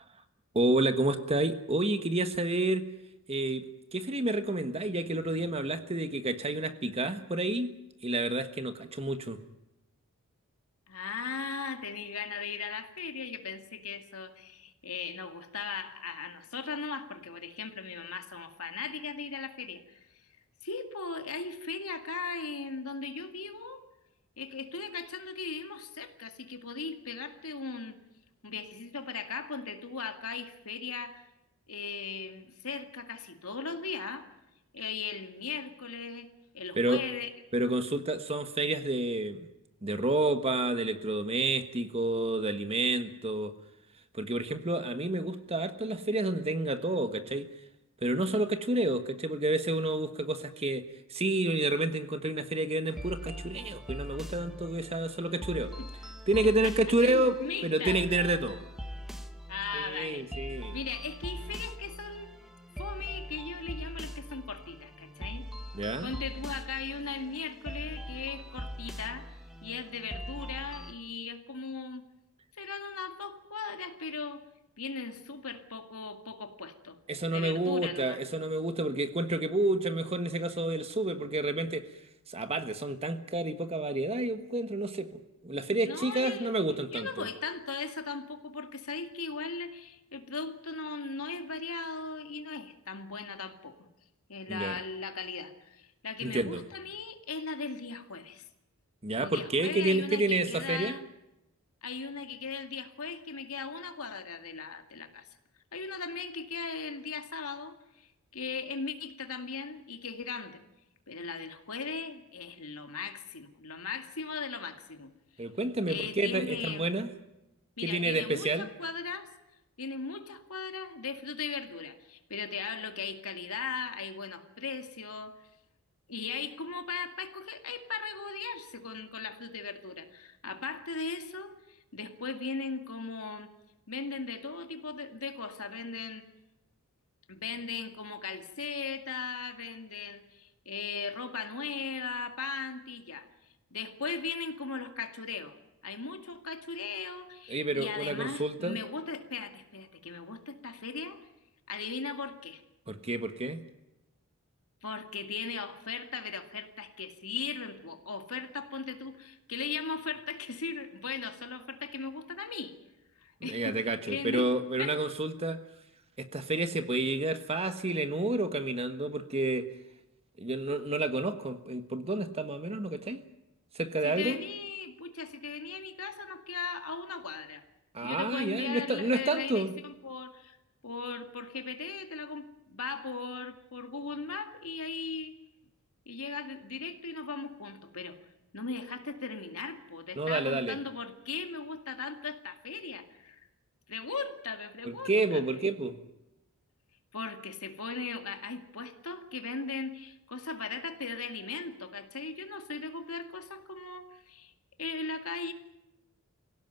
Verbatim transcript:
Hola, ¿cómo estáis? Oye, quería saber eh, qué feria me recomendáis, ya que el otro día me hablaste de que cacháis unas picadas por ahí y la verdad es que no cacho mucho. Ah, tenéis ganas de ir a la feria. Yo pensé que eso eh, nos gustaba a, a nosotras nomás, porque por ejemplo mi mamá somos fanáticas de ir a la feria. Sí, pues hay feria acá en donde yo vivo. Eh, que estuve cachando que vivimos cerca, así que podéis pegarte un, un viajecito para acá. Ponte tú, acá hay feria eh, cerca casi todos los días. Eh, Hay el miércoles, el Pero, jueves. pero consulta, ¿son ferias de, de ropa, de electrodomésticos, de alimentos? Porque, por ejemplo, a mí me gusta harto las ferias donde tenga todo, ¿cachai? Pero no solo cachureos, ¿cachai? Porque a veces uno busca cosas que sí, y de repente encontré una feria que venden puros cachureos, pues no me gusta tanto que sea solo cachureo. Tiene que tener cachureo, pero tiene que Mixta. tener de todo. Ah, Sí, vale. sí. Mira, es que hay ferias que son fome, que yo le llamo las que son cortitas, ¿cachai? ¿Ya? Ponte tú, acá hay una el miércoles que es cortita y es de verdura y es como, serán unas dos cuadras, pero vienen súper poco, pocos puestos Eso no de me verdura gusta, nomás. eso no me gusta porque encuentro que pucha, mejor en ese caso el súper, porque de repente, aparte, son tan caras y poca variedad, yo encuentro, no sé, po. Las ferias No, chicas no me eh, gustan yo no voy tanto. tanto a eso tampoco porque sabéis que igual el producto no, no es variado y no es tan buena tampoco eh, la, Ya, la calidad. La que me entiendo. gusta a mí es la del día jueves. ¿Ya? El ¿Por día qué? ¿Qué jueves hay tiene, qué una tiene que esa feria? queda, hay una que queda el día jueves que me queda a una cuadra de la, de la casa. Hay una también que queda el día sábado, que es mixta también y que es grande. Pero la del jueves es lo máximo, lo máximo de lo máximo. Pero cuéntame, ¿por Eh, qué es tan buena? tiene, ¿Qué mira, tiene de tiene muchas especial? cuadras, tiene muchas cuadras de fruta y verdura, pero te hablo que hay calidad, hay buenos precios y hay como para escoger, hay para regodearse con, con la fruta y verdura. Aparte de eso, después vienen como, venden de todo tipo de, de cosas, venden Venden como calcetas, venden eh, ropa nueva, panty, ya. Después vienen como los cachureos. Hay muchos cachureos Oye, y pero una además me consulta. gusta, espérate, espérate, que me gusta esta feria. Adivina por qué. ¿Por qué? ¿Por qué? Porque tiene ofertas, pero ofertas que sirven. po- Ofertas, ponte tú. ¿Qué le llamo ofertas que sirven? Bueno, son las ofertas que me gustan a mí. Ya te cacho. Pero, pero una consulta, ¿esta feria se puede llegar fácil en Uber o caminando? Porque yo no, no la conozco. ¿Por dónde está más o menos? ¿No cachai? ¿Cerca de Si te algo? vení, pucha, si te venía a mi casa nos queda a una cuadra. Yo te Ah, puedo ya, no es, enviar ta- la, no es la- la tanto. dirección por, por, por G P T, te la com- va por, por Google Maps y ahí y llegas de- directo y nos vamos juntos. Pero no me dejaste terminar, po. Te No, estaba dale, contando dale. por qué me gusta tanto esta feria. Pregúntame, ¿Por qué, po? ¿Por qué, pregúntame. po? Porque se pone, hay puestos que venden cosas baratas pero de alimento, ¿cachai? Yo no soy de comprar cosas como en la calle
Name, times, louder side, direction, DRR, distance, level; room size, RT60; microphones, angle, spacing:
voice 1, 0.5-2.9 3.3-7.7 8.0-9.4 36.8-37.0 37.5-39.5 39.8-43.5 44.1-47.5 48.0-55.7 56.3-57.4 57.6-58.6 59.7-60.8 65.7-66.1 77.1-81.9 82.3-85.1 85.4-87.3 94.5-94.8 96.2-96.6 99.0-101.0 115.4-117.1 117.8-118.7 147.5-148.8 152.9-153.6 163.4-165.6 166.2-169.7 170.4-173.2 173.7-174.4 177.9-179.7 190.2-190.8 194.8-196.0, right 2 dB, 25° right, 10 dB, 1.4 m, -30 dB
voice 2, 10.9-20.0 20.6-23.8 24.4-28.0 28.4-31.3 31.7-34.3 34.7-37.3 56.6-58.0 59.5-62.3 62.8-65.5 66.0-69.3 69.6-72.0 72.6-74.4 74.8-77.0 77.3-78.2 85.8-93.7 94.3-98.5 99.2-101.1 101.8-105.3 105.7-110.6 111.1-115.1 115.4-115.5 115.9-116.9 117.8-119.3 119.8-125.3 126.1-133.5 133.9-136.2 137.3-143.3 143.7-145.6 145.8-151.2 151.7-152.6 154.8-162.7 163.2-164.5 164.8-165.0 174.0-177.6 178.0-180.6 180.8-185.4 186.1-188.2 188.5-193.4 193.9-195.7 197.1-204.5 204.8-205.5, left 5 dB, 75° left, 7 dB, 2.3 m, -38 dB
sound 1, 52.9-70.9, equal, ahead, 1.3 m, -42 dB
25.5 x 17.0 x 9.2 m, 0.93 s
head